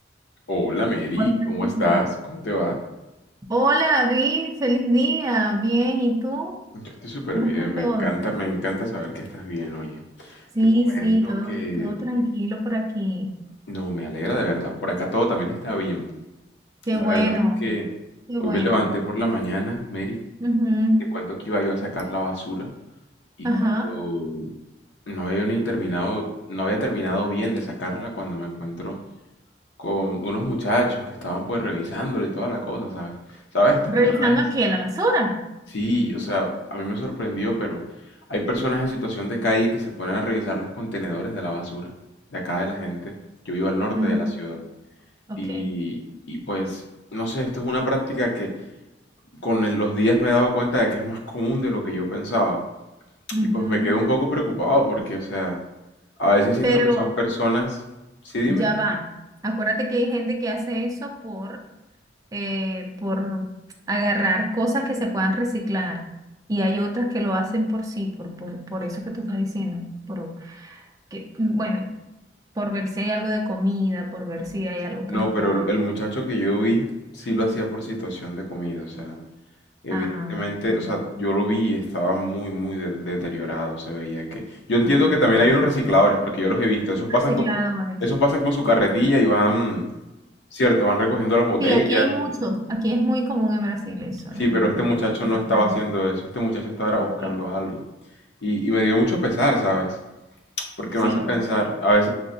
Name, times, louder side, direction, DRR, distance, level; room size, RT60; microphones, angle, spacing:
voice 1, 0.5-2.8 6.7-10.4 10.9-11.9 13.7-16.1 17.0-17.4 17.6-17.8 18.4-20.2 21.1-22.7 23.4-23.5 23.8-24.5 25.1-29.0 29.8-33.1 33.5-34.4 35.7-37.8 38.3-41.9 42.3-43.1 43.5-44.6 45.4-46.0 46.3-46.8 47.1-48.5 49.4-52.6 53.5-55.6 56.2-56.7 57.0-57.8 58.2-58.7 75.1-76.9 77.1-79.2 79.8-84.4 84.7-87.4 88.0-89.9 90.5-92.3 94.4-97.8 98.4-100.0 100.8-102.1, equal, 75° left, 1 dB, 0.7 m, -24 dB
voice 2, 1.2-2.0 3.5-6.5 7.3-8.2 10.5-13.3 16.9-17.7 18.3-18.9 20.4-21.0 23.4-23.9 33.9-35.4 43.9-44.3 45.3-45.7 53.3-54.0 56.6-57.1 58.5-59.0 59.4-61.6 62.3-63.5 63.9-66.0 66.5-70.8 71.1-71.9 72.6-75.7 79.9-80.9 84.8-85.3 87.0-88.0 91.6-94.9 95.2-95.8 96.9-97.4 101.0-101.5, equal, 20° right, 2 dB, 0.4 m, -24 dB
6.0 x 2.1 x 2.6 m, 0.98 s
head